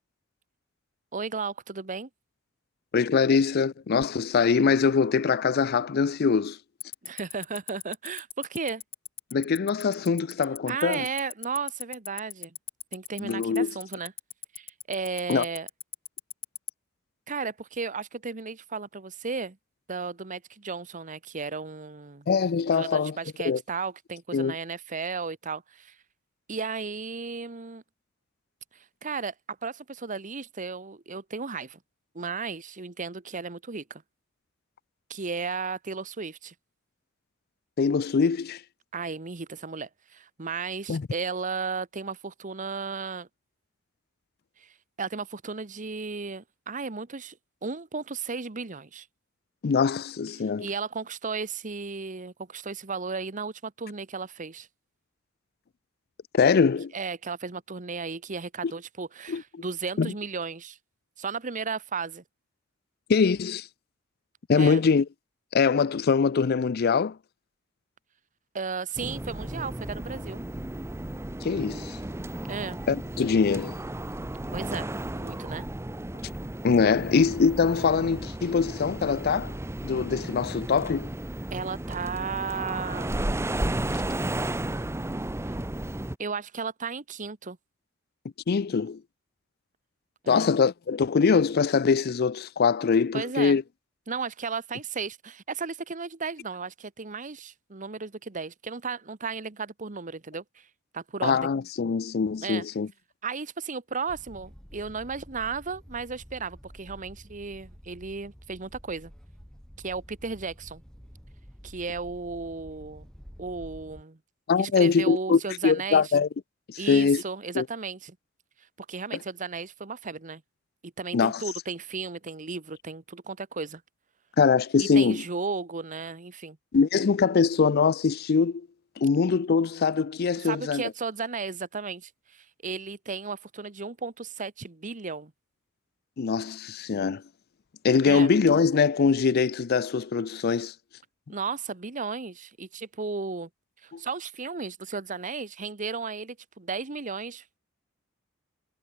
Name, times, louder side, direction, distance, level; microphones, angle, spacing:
voice 1, 1.1-2.1 7.0-8.8 10.7-12.5 12.9-14.1 14.6-15.7 17.3-19.6 19.9-22.3 22.7-25.9 26.5-27.8 29.0-29.3 29.6-31.8 32.1-34.0 35.1-36.5 38.9-43.3 44.6-44.7 45.0-47.4 47.6-49.1 50.6-54.7 56.9-60.8 61.2-62.2 64.5-64.8 68.5-70.4 72.5-72.8 74.5-75.7 81.5-83.3 85.5-85.6 86.2-87.6 90.2-90.5 93.1-93.6 94.1-100.4 100.9-101.5 102.4-102.6 103.2-109.1 109.8-110.8 111.6-113.1 113.4-114.2 114.6-116.1 116.8-118.2 118.9-120.4 120.8-123.8 124.8-126.6 130.4-135.3 138.1-138.3 141.3-143.5 143.8-147.4, right 4 dB, 40° right, 1.1 m, -34 dB
voice 2, 2.9-6.6 9.3-11.1 13.2-13.7 15.3-15.4 22.3-23.2 23.4-23.6 24.3-24.5 37.8-38.6 40.9-41.1 49.6-50.7 56.3-56.9 59.3-59.6 60.0-60.1 63.1-63.7 64.5-65.1 65.5-67.2 71.4-72.0 72.9-73.8 76.6-79.5 79.8-81.1 88.5-89.0 90.3-93.6 101.2-102.9 114.5-116.3 116.7-117.2 117.5-117.7 121.1-121.4 124.4-125.2 126.7-128.7 129.0-130.8 136.2-137.2 137.8-140.7 143.9-144.0, left 5 dB, 50° left, 0.4 m, -23 dB
Tick-tock, 6.8-16.7, left 10 dB, 30° left, 1.2 m, -35 dB
sound 1, 69.0-86.2, right 1 dB, 15° right, 0.8 m, -34 dB
sound 2, 104.1-114.0, equal, 5° left, 1.6 m, -49 dB
head